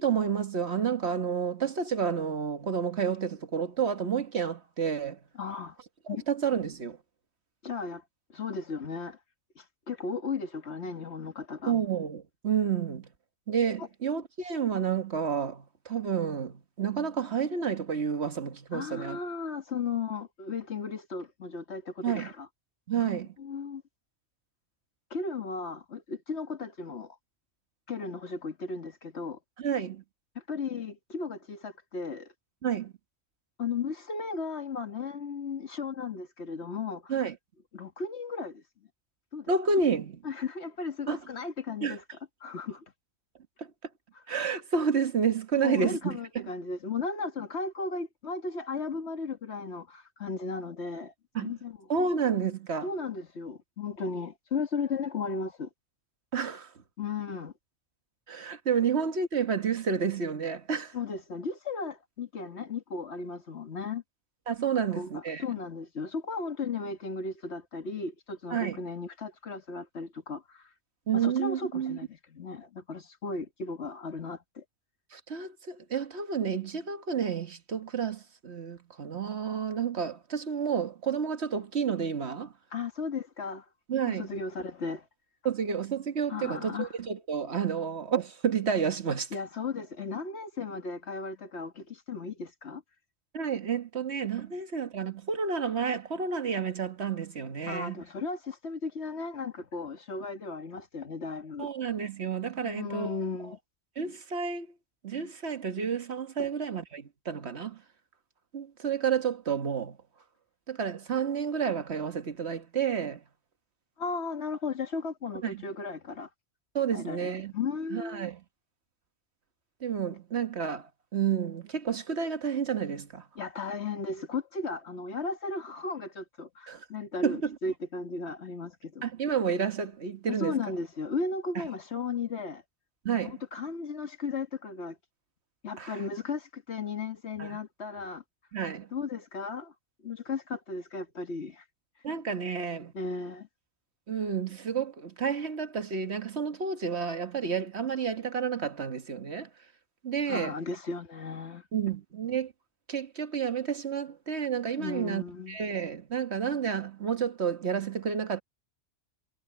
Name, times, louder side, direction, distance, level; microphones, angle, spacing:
voice 1, 0.0-5.2 6.1-7.0 11.7-13.1 13.5-19.2 22.0-22.3 22.9-23.4 29.6-30.0 32.6-32.9 37.1-37.4 39.5-40.2 41.1-41.2 41.8-42.0 43.6-43.7 44.3-46.5 51.4-51.5 51.9-52.9 56.3-56.7 58.3-61.0 64.5-65.4 68.5-68.8 71.1-72.0 75.1-82.5 83.9-84.3 85.5-89.3 93.3-98.0 101.6-103.2 104.0-104.7 105.0-107.8 108.5-110.0 110.7-113.2 115.4-115.6 116.8-117.5 117.9-118.4 119.8-123.3 126.7-126.9 127.2-127.6 129.0-130.6 131.6-131.7 133.1-133.4 135.8-136.0 137.4-137.6 138.5-138.9 142.0-142.9 144.1-149.5 150.0-150.6 151.7-152.5 152.9-158.4, right 7 dB, 70° right, 1.6 m, -30 dB
voice 2, 5.4-5.8 6.1-6.2 7.6-8.0 8.3-9.2 9.6-11.7 13.8-13.9 18.7-22.5 22.9-23.1 23.4-23.8 25.1-27.2 27.9-29.4 30.4-32.3 33.6-37.1 37.7-38.6 39.3-39.5 40.2-42.0 42.4-42.9 45.6-51.8 52.8-55.7 57.0-57.5 60.9-64.0 64.9-70.6 71.1-74.6 82.7-83.6 84.1-85.1 86.3-86.9 89.3-92.8 97.7-101.7 102.6-103.6 114.0-116.3 116.9-118.3 123.4-129.0 130.3-132.6 133.2-135.0 135.6-138.2 138.9-139.7 140.0-141.6 142.9-143.5 150.3-151.6 154.8-155.6, left 4 dB, 70° left, 1.9 m, -35 dB
omnidirectional pair, 1.2 m